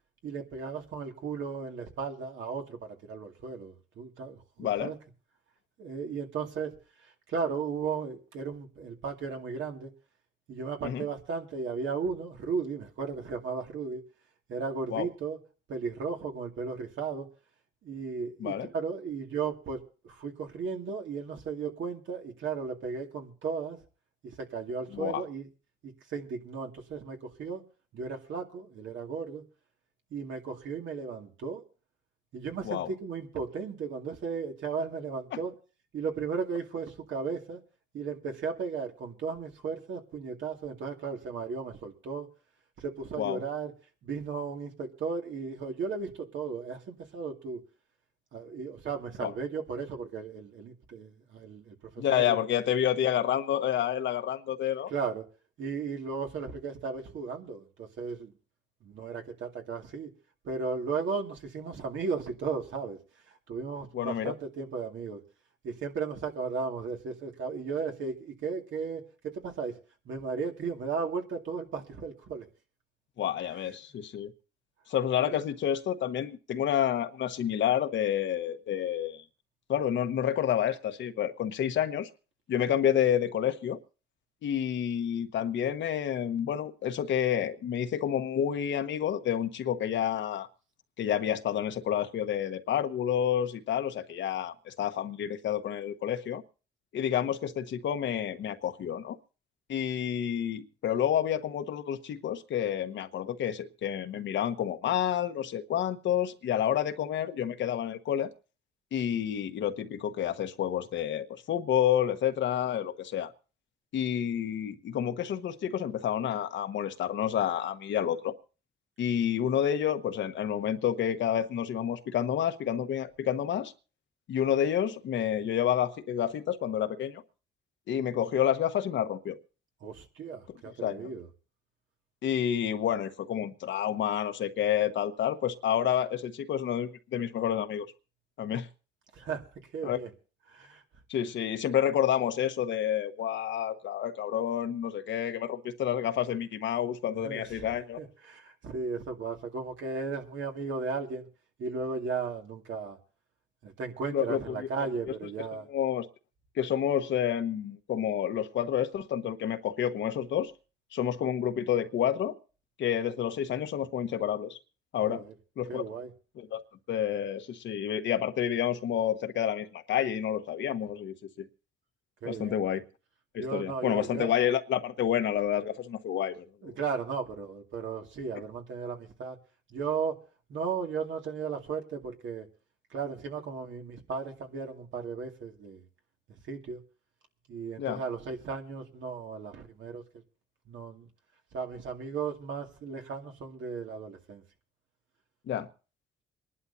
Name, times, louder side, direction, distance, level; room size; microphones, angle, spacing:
voice 1, 0.2-5.0 5.8-6.7 7.0-9.9 10.5-14.0 14.5-15.4 15.7-17.3 17.8-23.8 24.2-25.5 25.8-27.6 27.9-29.4 30.1-31.6 32.3-35.5 35.9-37.6 37.9-42.3 42.8-43.7 44.0-47.6 48.3-52.4 54.9-55.3 55.6-58.3 58.8-60.1 60.4-63.0 63.5-65.2 65.6-69.8 70.0-72.5 129.8-131.3 139.1-140.1 140.5-140.8 147.2-151.3 151.6-153.0 153.6-155.7 165.0-165.3 165.7-166.1 172.2-172.7 173.4-174.3 176.6-179.4 179.7-180.2 180.5-182.5 182.9-185.8 186.5-186.8 187.5-190.0 190.7-191.1 191.5-194.4, right 5 dB, 70° right, 2.4 m, -35 dB
voice 2, 4.6-4.9 10.8-11.0 14.9-15.1 18.4-18.7 24.9-25.2 32.6-32.9 43.2-43.4 49.2-49.3 52.0-54.9 63.9-64.3 73.2-74.3 74.9-79.2 79.7-82.1 82.5-83.8 84.4-90.5 91.0-96.4 96.9-99.2 99.7-108.3 108.9-113.3 113.9-118.3 119.0-123.7 124.3-127.2 127.9-129.4 130.6-131.1 132.2-137.9 138.4-138.7 139.8-140.0 141.1-148.0 154.1-154.7 155.7-156.1 156.6-160.5 160.9-162.3 162.8-164.6 164.9-165.2 165.6-165.8 166.4-166.6 166.9-171.4 172.2-172.8 173.3-176.3 176.6-176.8 187.8-188.0 195.5-195.7, left 10 dB, 70° left, 1.2 m, -29 dB
26.5 x 11.5 x 2.8 m
cardioid pair, 90°, 20 cm